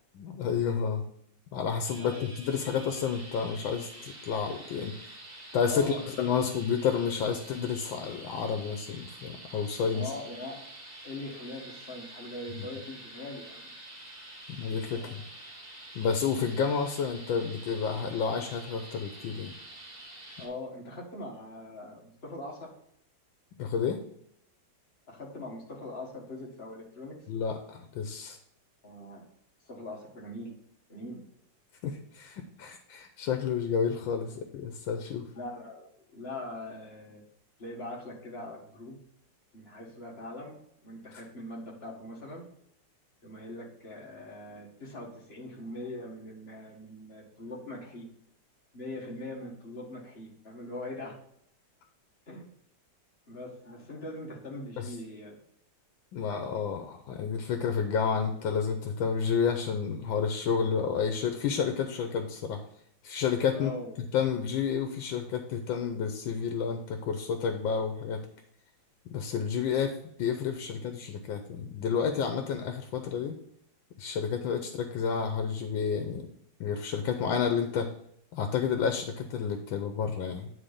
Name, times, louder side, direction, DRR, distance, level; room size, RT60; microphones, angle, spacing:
voice 1, 0.1-1.0 1.5-4.9 5.5-10.1 12.6-12.7 14.5-15.3 15.9-19.5 23.6-24.0 27.3-28.4 31.8-35.3 54.8-54.9 56.1-62.6 63.0-63.7 64.0-68.2 69.1-73.3 74.0-76.3 76.6-77.9 78.3-80.5, left 6 dB, 90° left, 5 dB, 1.6 m, -30 dB
sound 1, 1.8-20.5, right 1 dB, 20° right, 1.7 m, -47 dB
voice 2, 5.6-6.1 6.4-6.6 9.9-10.6 11.0-13.6 14.9-15.2 20.4-22.7 25.1-27.2 28.8-29.3 29.6-30.5 30.9-31.2 35.4-37.3 37.6-39.0 39.5-40.6 40.8-42.5 43.2-48.1 48.7-51.2 52.3-52.5 53.3-55.4 63.5-64.1, left 1 dB, 35° left, -2 dB, 2.0 m, -42 dB
9.2 x 3.8 x 5.2 m, 0.71 s
omnidirectional pair, 2.1 m